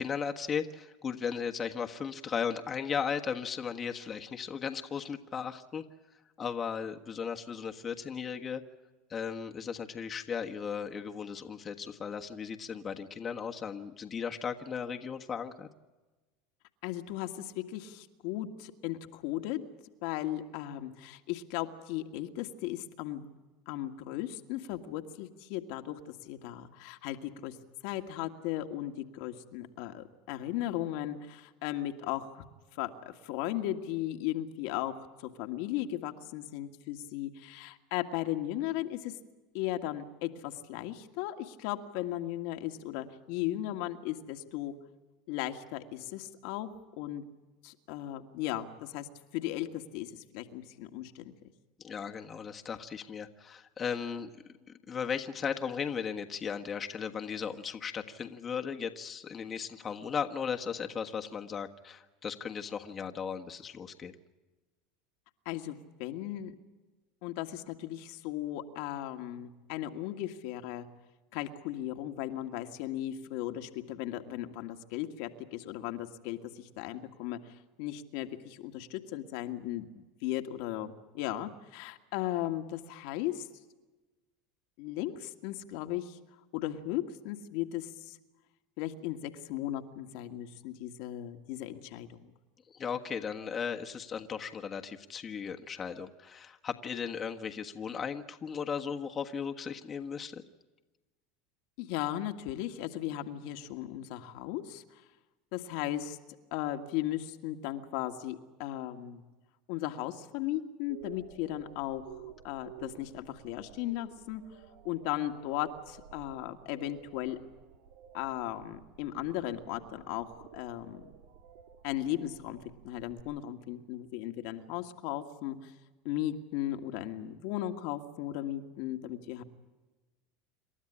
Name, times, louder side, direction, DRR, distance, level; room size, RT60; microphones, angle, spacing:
voice 1, 0.0-5.8 6.4-8.6 9.1-15.7 51.8-54.5 54.9-64.1 92.7-100.4, left 6 dB, 30° left, 4 dB, 1.5 m, -36 dB
voice 2, 16.8-19.6 20.0-23.3 23.7-27.6 27.8-32.3 32.7-35.0 35.2-39.1 39.5-44.7 45.3-47.2 47.6-51.2 65.5-66.5 67.2-70.9 71.3-77.5 77.8-79.9 80.2-83.5 84.8-86.2 86.5-88.2 88.8-92.3 101.8-105.0 105.5-106.2 106.5-109.2 109.7-114.4 114.8-117.4 118.1-121.1 121.8-122.6 122.8-125.7 126.1-129.4, left 13 dB, 70° left, 6 dB, 1.8 m, -36 dB
sound 1, 110.9-123.2, right 8 dB, 75° right, 2.1 m, -53 dB
28.0 x 12.5 x 10.0 m, 1.2 s
supercardioid pair, 110°, 0 cm